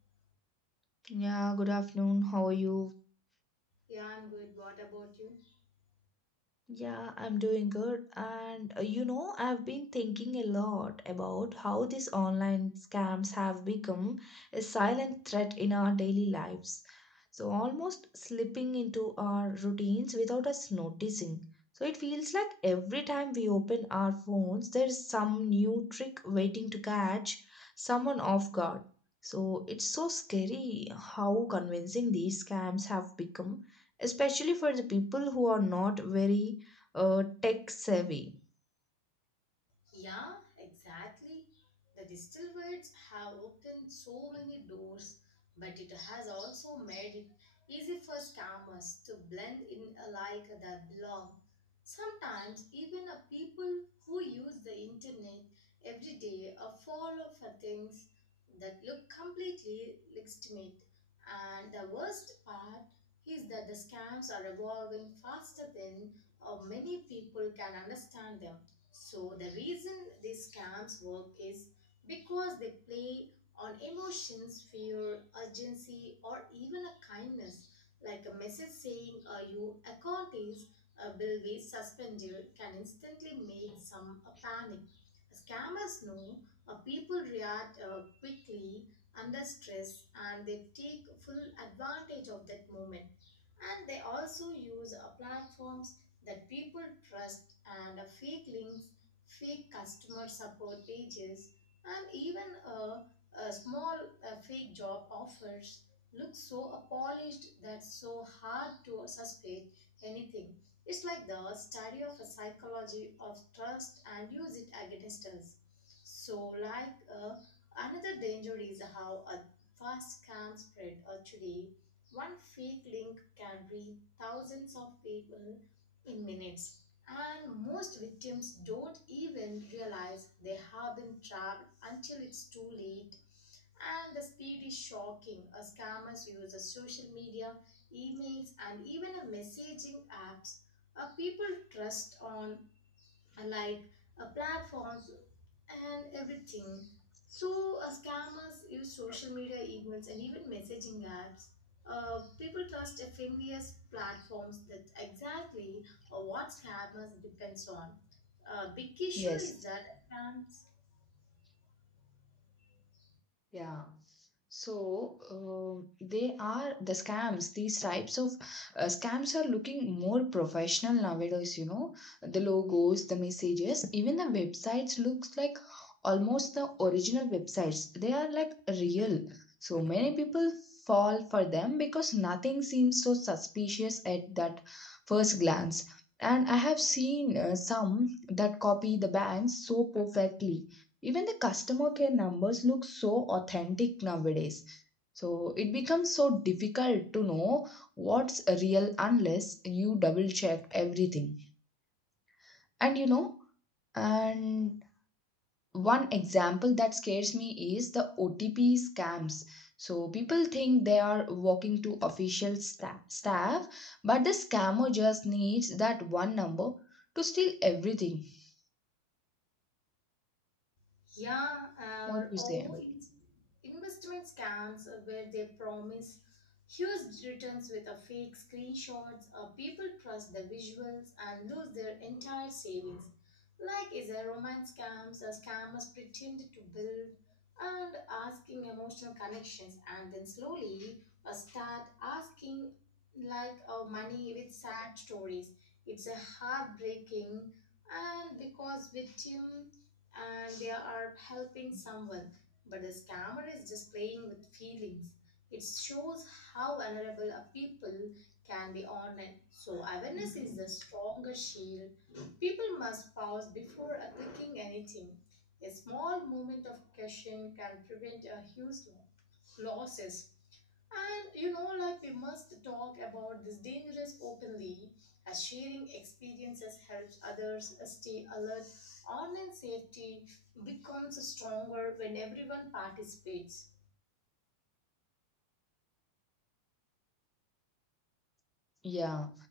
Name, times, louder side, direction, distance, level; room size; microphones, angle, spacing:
voice 1, 1.1-2.9 6.7-17.0 17.3-21.5 21.8-28.8 29.2-33.6 34.0-36.6 36.9-38.3 159.2-159.4 163.5-163.9 164.5-180.6 180.9-190.7 191.0-194.8 195.2-201.4 202.8-203.3 203.9-204.7 205.7-216.7 217.2-218.3 222.1-222.6 260.4-260.6 288.8-289.3, left 3 dB, 5° left, 0.4 m, -32 dB
voice 2, 3.9-5.5 39.9-41.4 41.9-45.1 45.6-51.3 51.9-58.0 58.5-60.7 61.2-62.8 63.3-66.1 66.4-68.6 68.9-71.6 72.0-73.3 73.5-80.7 81.0-85.0 85.3-86.4 86.7-88.8 89.1-95.9 96.2-97.4 97.6-98.9 99.3-101.5 101.8-103.0 103.3-105.8 106.1-110.5 110.9-115.5 115.9-119.5 119.8-121.7 122.1-125.6 126.0-140.6 140.9-142.6 143.0-143.8 144.2-145.3 145.7-147.0 147.3-151.5 151.8-157.9 158.4-160.6 163.0-163.1 221.1-226.4 226.7-237.1 237.6-240.9 241.2-242.7 243.1-247.5 247.8-249.7 250.1-255.1 255.5-265.1 265.6-269.0 269.4-270.3 270.9-283.6, left 3 dB, 60° left, 0.7 m, -43 dB
2.4 x 2.1 x 2.8 m
figure-of-eight pair, 90°, 0 cm